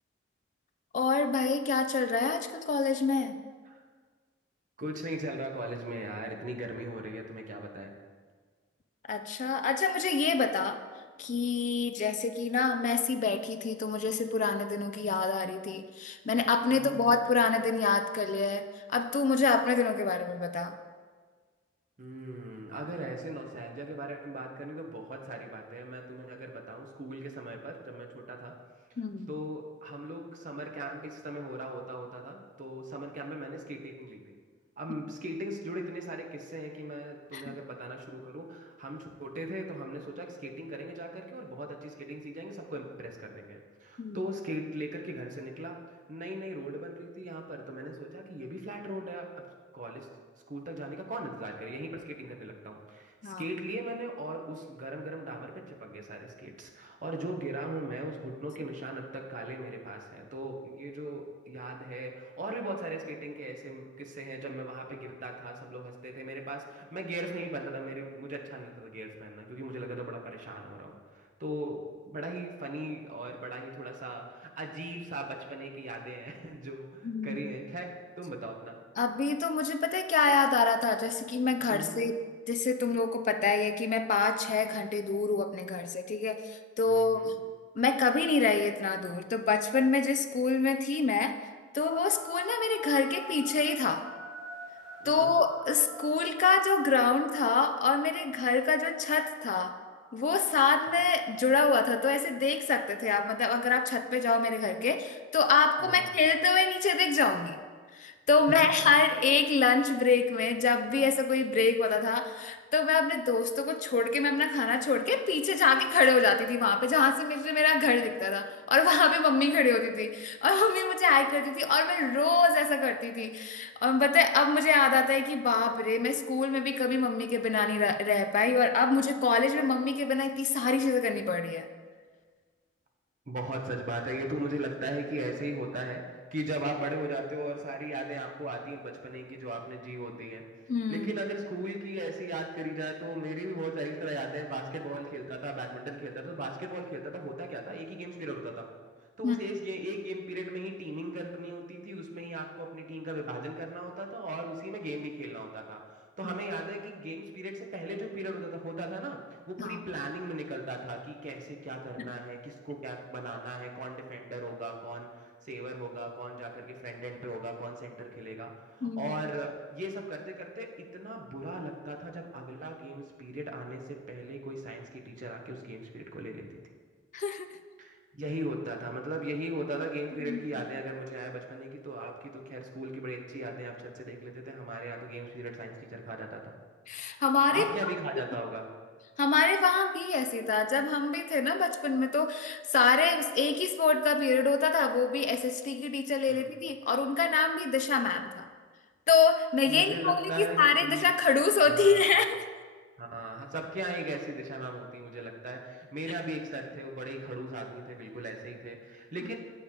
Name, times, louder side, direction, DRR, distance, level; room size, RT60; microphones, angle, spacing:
voice 1, 0.9-3.4 9.1-10.8 11.2-20.7 29.0-29.3 37.3-37.5 44.0-44.2 53.2-53.4 77.0-77.4 79.0-82.2 82.5-87.2 87.8-91.4 91.7-94.1 95.1-99.7 100.1-107.6 108.0-131.7 140.7-141.1 149.2-149.4 159.6-159.8 162.0-162.1 168.8-169.1 177.1-177.5 180.2-180.4 186.9-187.7 189.2-198.5 199.1-202.4, left 5 dB, 45° left, 9 dB, 0.4 m, -26 dB
voice 2, 4.8-7.9 16.7-17.2 22.0-28.5 29.3-34.3 34.8-45.8 46.1-49.5 49.7-50.1 50.5-77.8 78.2-78.8 81.7-82.0 86.9-87.3 95.0-95.3 105.8-106.1 108.6-108.9 133.3-140.4 140.9-148.7 149.2-176.6 177.8-186.5 187.5-188.7 196.3-196.5 199.7-201.1 201.6-202.1 203.0-209.3, right 1 dB, 45° right, 3 dB, 0.9 m, -38 dB
sound 1, 91.8-101.3, equal, 5° right, 1.6 m, -47 dB
8.6 x 7.0 x 3.7 m, 1.5 s
head